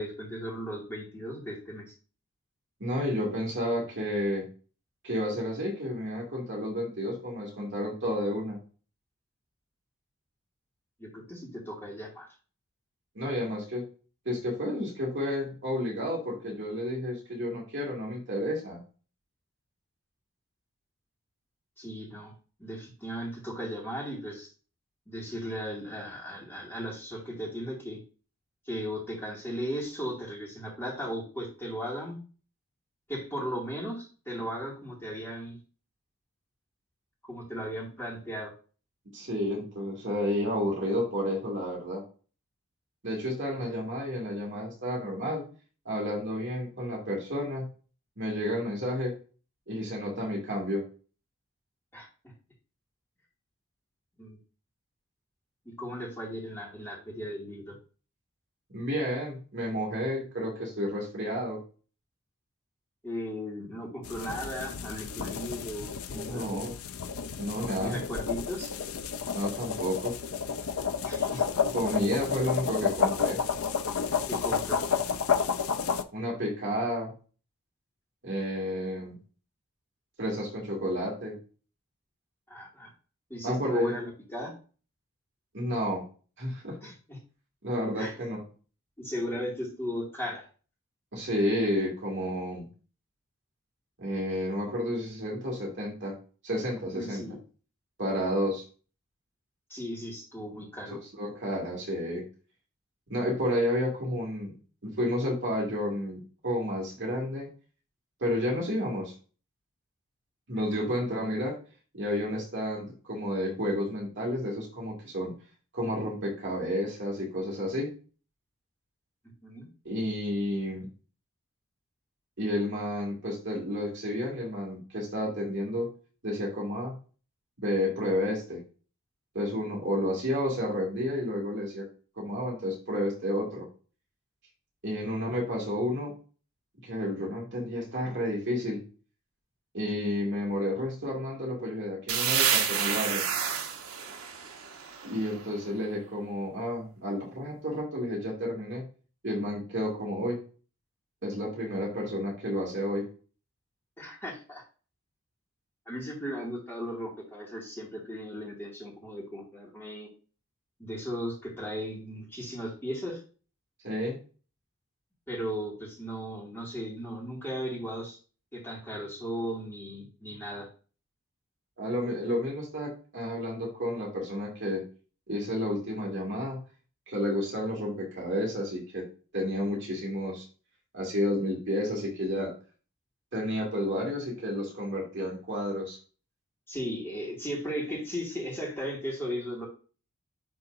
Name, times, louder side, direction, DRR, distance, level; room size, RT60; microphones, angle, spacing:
voice 1, 0.0-1.9 11.0-12.3 21.8-22.3 22.6-24.5 25.1-28.0 28.7-32.2 33.1-35.6 37.2-38.5 51.9-52.3 54.2-54.4 55.6-57.8 63.0-66.6 67.7-68.7 71.0-71.7 74.3-74.8 82.5-82.9 83.3-84.5 86.8-87.2 88.0-88.1 89.0-90.4 96.9-97.4 99.7-101.0 110.5-110.9 119.4-119.7 154.0-154.6 155.9-160.1 160.8-163.2 165.3-168.2 168.5-170.7 186.7-189.7, equal, 10° left, -5 dB, 2.4 m, -36 dB
voice 2, 2.8-4.5 5.0-8.6 13.1-13.8 14.2-18.8 39.1-42.0 43.0-45.4 45.8-47.7 48.2-49.1 49.7-50.8 58.7-61.6 66.1-66.7 67.4-68.0 69.3-70.1 71.7-73.4 76.1-77.1 78.2-79.2 80.2-81.4 83.4-83.9 85.5-86.0 86.4-86.8 87.6-88.4 91.1-92.7 94.0-96.2 96.4-97.2 98.0-98.6 100.9-102.2 103.1-104.5 104.8-107.5 108.2-109.1 110.5-111.6 111.9-115.3 115.7-117.9 119.8-120.9 122.4-125.9 126.2-127.0 127.6-128.6 129.3-131.9 132.2-133.7 134.8-136.1 136.8-138.8 139.7-143.2 145.0-148.9 149.2-150.4 151.2-153.1 163.8-164.2 171.8-174.8 175.3-176.6 177.1-179.1 179.3-180.4 180.9-182.5 183.3-186.0, left 1 dB, 55° right, -3 dB, 2.6 m, -31 dB
sound 1, 64.0-76.0, left 6 dB, 75° left, 0.6 m, -31 dB
sound 2, 142.1-145.7, right 7 dB, 80° right, 1.1 m, -29 dB
11.0 x 3.8 x 2.6 m, 0.36 s
head